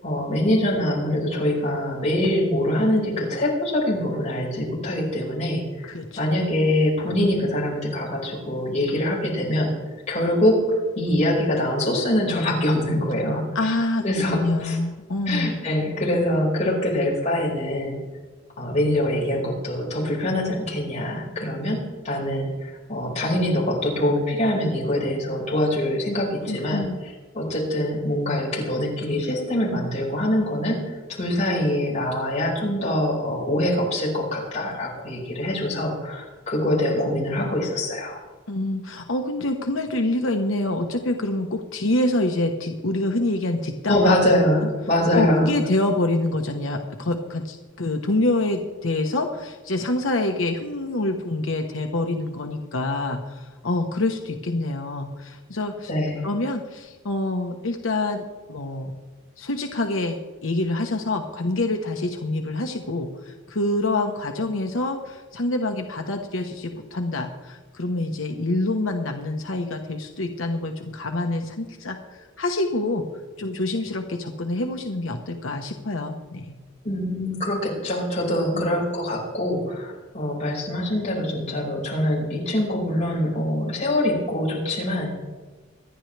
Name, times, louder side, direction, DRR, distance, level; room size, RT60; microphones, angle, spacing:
voice 1, 0.0-9.7 10.1-10.7 11.0-13.7 14.0-14.8 15.3-18.0 18.6-26.9 27.3-38.2 43.9-45.5 55.9-56.3 76.8-85.2, left 1 dB, 35° left, -4 dB, 5.2 m, -24 dB
voice 2, 5.8-6.2 13.5-14.0 14.4-15.5 26.4-27.0 38.5-44.3 45.1-55.9 56.2-58.2 58.5-58.9 59.4-73.0 73.4-76.5 78.5-78.7, left 2 dB, 90° left, 3 dB, 1.2 m, -26 dB
25.5 x 10.5 x 3.4 m, 1.3 s
head